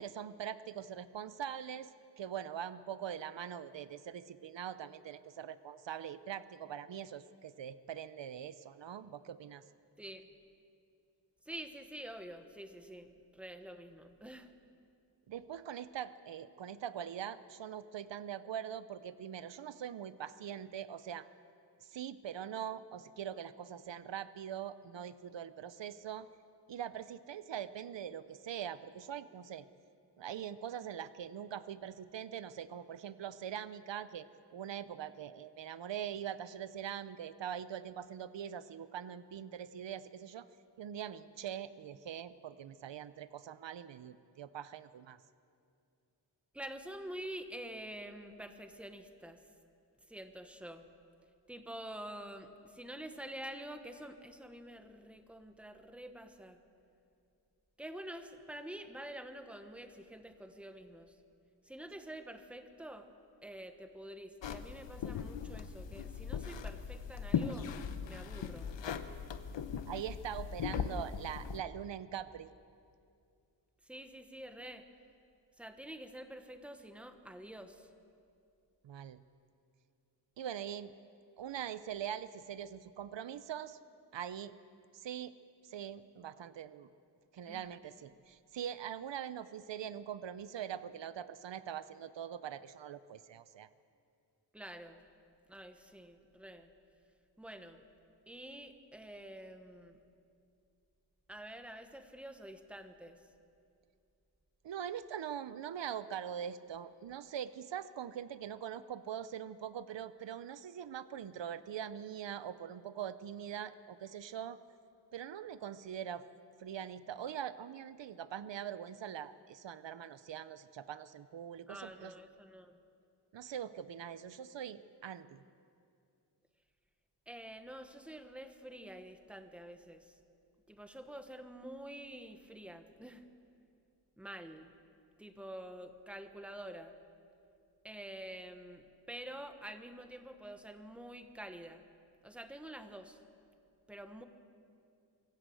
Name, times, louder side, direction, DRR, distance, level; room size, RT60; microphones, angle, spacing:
voice 1, 0.0-1.9 2.2-9.6 15.3-21.3 21.8-26.3 26.7-29.7 30.2-34.3 34.5-40.5 40.8-45.2 69.9-72.5 78.8-79.2 80.4-80.9 81.4-83.8 84.1-84.5 84.9-85.3 85.6-86.9 87.3-93.7 104.6-114.6 115.1-116.3 116.6-122.1 123.3-125.4, right 9 dB, 85° right, 14 dB, 0.7 m, -43 dB
voice 2, 10.0-10.3 11.4-14.5 46.5-49.4 50.1-50.9 51.5-56.6 57.8-61.2 61.6-63.1 63.4-67.7 68.0-68.7 73.8-74.8 75.6-77.9 87.5-87.6 94.5-95.0 95.5-96.7 97.4-97.8 98.3-100.0 101.3-103.3 121.7-122.8 127.3-130.2 130.7-133.2 134.2-134.7 135.2-136.9 137.8-141.8 142.2-143.2 143.9-144.2, right 1 dB, 5° right, 7 dB, 1.1 m, -48 dB
sound 1, 64.4-71.6, left 7 dB, 90° left, 1.0 m, -39 dB
25.0 x 14.0 x 7.8 m, 2.5 s
wide cardioid pair, 160°, 43 cm